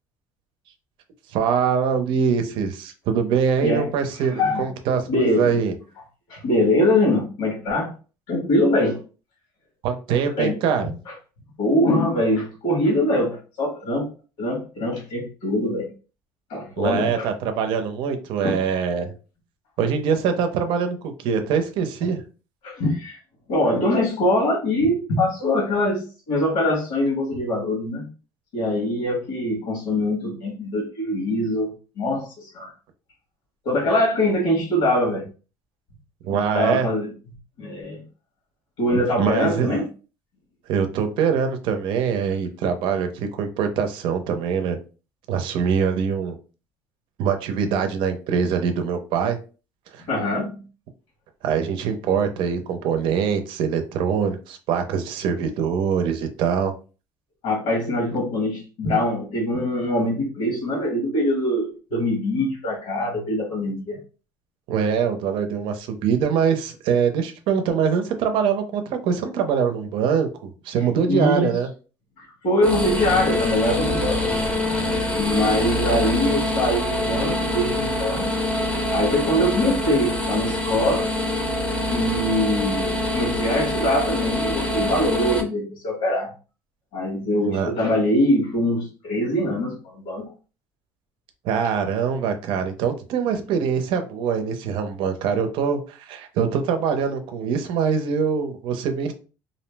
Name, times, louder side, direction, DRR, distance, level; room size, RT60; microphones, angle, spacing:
voice 1, 1.3-5.7 9.8-10.9 16.8-19.1 19.8-22.2 36.2-36.9 38.9-39.8 40.7-44.8 45.3-46.3 47.2-49.4 49.9-50.0 51.4-56.7 64.7-70.3 70.6-71.7 87.4-87.7 91.4-99.1, right 6 dB, 65° right, 7 dB, 0.5 m, -23 dB
voice 2, 5.1-5.6 6.3-7.9 8.3-9.0 10.4-10.6 10.8-10.9 11.6-14.1 14.4-15.9 16.5-17.3 18.4-18.6 22.6-23.2 23.5-28.1 28.5-32.7 33.6-35.2 36.3-37.1 37.6-38.0 38.8-39.9 50.1-50.6 57.4-64.0 71.1-71.5 72.2-74.2 75.1-78.3 78.9-81.4 81.9-86.3 86.9-90.3 93.5-93.6, left 1 dB, 80° left, -3 dB, 1.2 m, -23 dB
sound 1, 72.6-85.4, left 1 dB, 10° left, 0.6 m, -25 dB
2.5 x 2.0 x 3.2 m, 0.35 s
cardioid pair, 145°, 9 cm